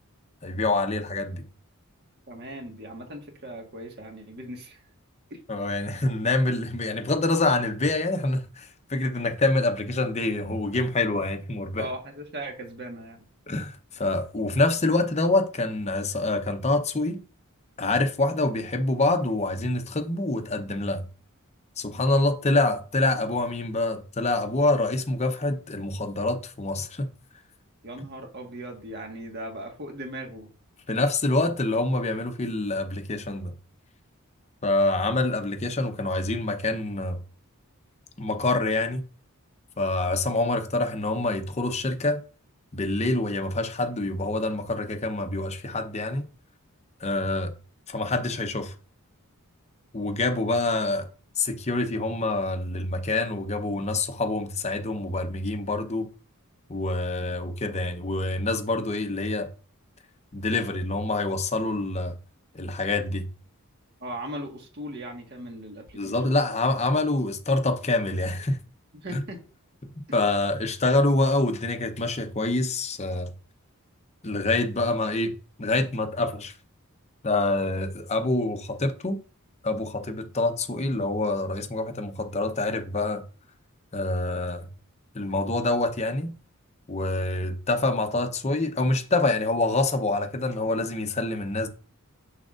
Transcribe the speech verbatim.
هيبيعوا عليه الحاجات دي. كمان دي عامة فكرة كويسة يعني بيزنس. اه يعني نعمل يعني بغض النظر عن البيع، يعني احنا فكرة انك تعمل ابلكيشن دي هو جيم حلوة يعني مربحة. اه حاسسها كسبانة يعني. ف وفي نفس الوقت دوت كان عص- آه، كان طه دسوقي عارف واحدة وبيحبوا بعض وعايزين يتخطبوا وتقدم لها. سبحان الله، طلع طلع ابوها مين بقى؟ طلع ابوها رئيس مكافحة المخدرات في مصر. يا نهار أبيض، يعني ده بقى فوق دماغه. في نفس الوقت اللي هم بيعملوا فيه الابلكيشن ده. فعمل الابلكيشن وكانوا عايزين مكان، مقر يعني. فعصام عمر اقترح ان هم يدخلوا الشركة بالليل وهي ما فيهاش حد، ويبقى هو ده المقر كده كده ما بيبقاش فيه حد يعني. آه، فما حدش هيشوفه. وجابوا بقى سكيورتي هم للمكان، وجابوا ناس صحابهم تساعدهم مبرمجين برضو و... وكده يعني. والناس برضو ايه اللي هي ديليفري اللي هم هيوصلوا ال- الحاجات دي. اه عملوا أسطول يعني كامل بالظبط، للأبليكيشن. لا عم- عملوا ستارت اب كامل يعني. فاشتغلوا بقى والدنيا كانت ماشية كويس، آه، لغاية بقى ما ايه، لغاية ما اتقفش. آه، ابو خطيبته، ابو خطيبة طه دسوقي اللي هو رئيس مكافحة المخدرات، عرف بقى آه، الموضوع دوت يعني. واتفق مع طه دسوقي، او مش اتفق يعني، هو غصبه على كده ان هو لازم يسلم الناس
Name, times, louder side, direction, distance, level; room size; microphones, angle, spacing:
voice 1, 0.4-1.4 5.5-11.8 13.5-17.2 17.8-21.0 21.8-27.1 30.9-33.5 34.6-37.2 38.2-39.0 39.8-42.2 42.7-46.3 47.0-47.5 47.9-48.7 49.9-51.1 51.4-56.1 56.7-59.5 60.3-62.1 62.5-63.3 65.9-68.6 69.1-69.2 69.8-73.3 74.2-75.3 75.6-76.5 77.2-79.2 79.6-83.2 83.9-84.7 85.1-86.3 86.9-91.7, left 2 dB, 30° left, 0.7 m, -26 dB
voice 2, 2.3-4.8 5.3-5.4 11.8-13.3 27.8-30.5 64.0-66.2 68.9-69.4, right 1 dB, 45° right, 1.5 m, -38 dB
7.5 x 6.2 x 2.5 m
head